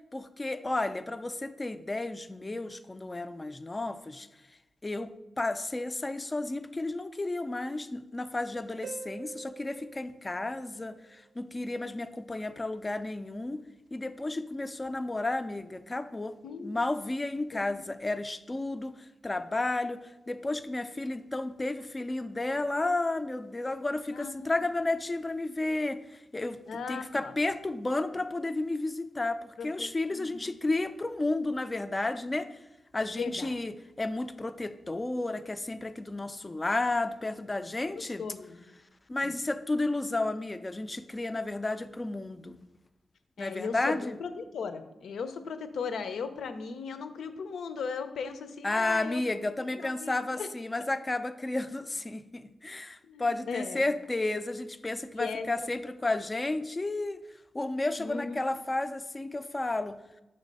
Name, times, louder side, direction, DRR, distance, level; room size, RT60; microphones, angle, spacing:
voice 1, 0.1-4.3 4.8-13.6 13.9-16.3 16.6-19.0 19.2-32.6 32.9-38.2 39.1-42.6 43.4-44.2 48.6-57.2 57.5-60.0, left 2 dB, 20° left, 11 dB, 0.3 m, -32 dB
Harp, 8.8-11.3 14.8-14.9, right 5 dB, 85° right, 0.7 m, -46 dB
voice 2, 16.4-16.8 17.5-17.8 24.1-24.6 26.7-27.3 29.6-30.5 33.2-33.5 38.2-38.8 39.2-39.3 43.4-49.2 49.8-50.5 53.0-53.8 55.1-55.5 58.0-58.4, left 5 dB, 85° left, 9 dB, 0.6 m, -37 dB
6.9 x 3.2 x 5.3 m, 1.0 s
wide cardioid pair, 140°, 0 cm